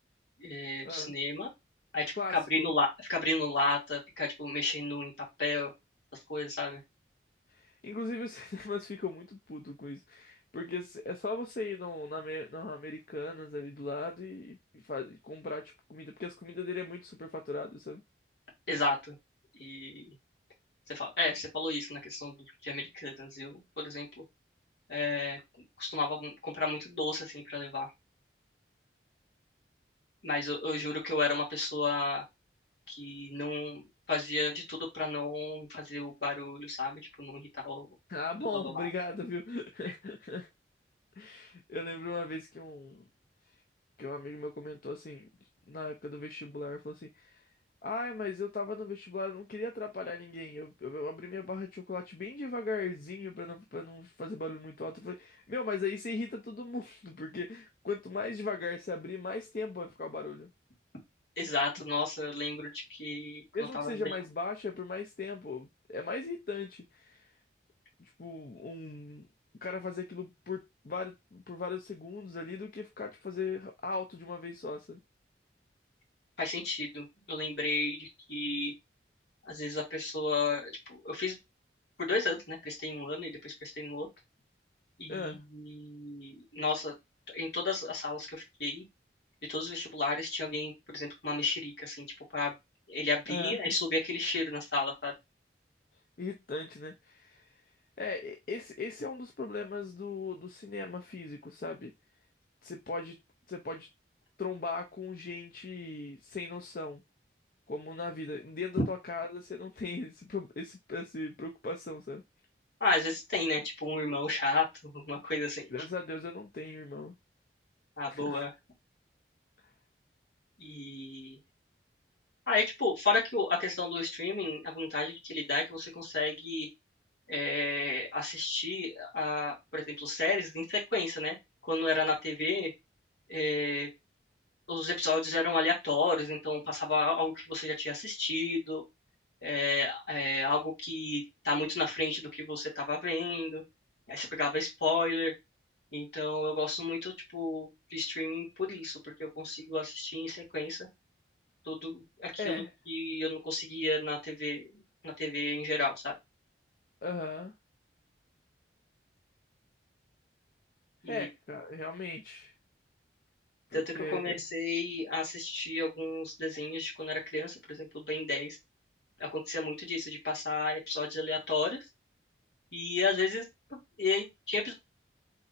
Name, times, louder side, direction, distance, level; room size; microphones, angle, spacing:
voice 1, 0.4-1.5 1.9-2.0 2.3-5.1 5.4-5.7 6.3-6.8 18.7-19.2 19.6-20.1 20.9-22.3 22.6-24.1 24.9-25.4 25.8-27.9 30.2-32.2 32.9-37.9 38.6-38.9 39.8-39.9 61.4-63.4 63.7-64.1 76.4-78.7 79.4-81.4 82.0-84.1 85.0-86.9 87.3-88.8 89.5-92.1 92.3-92.5 92.9-95.1 112.8-115.7 118.0-118.5 120.6-121.4 122.5-126.7 127.3-131.4 131.6-132.7 133.3-133.9 134.7-138.8 139.4-143.6 144.1-145.3 145.9-150.9 151.6-154.6 155.0-156.1 161.0-161.3 163.7-168.6 169.2-171.8 172.7-173.4 173.7-174.7, left 3 dB, 70° left, 2.4 m, -32 dB
voice 2, 2.2-2.7 7.5-18.0 38.1-40.5 41.2-43.0 44.0-45.3 45.7-47.5 47.8-60.5 63.5-67.3 68.0-69.3 69.6-75.0 85.1-85.4 93.3-93.7 96.2-97.5 98.0-101.9 102.6-103.2 103.5-103.9 104.4-107.0 107.7-112.2 115.7-117.1 118.1-118.4 152.4-152.7 157.0-157.5 161.0-162.5 163.7-164.3, left 3 dB, 50° left, 0.5 m, -38 dB
4.1 x 4.0 x 2.5 m
head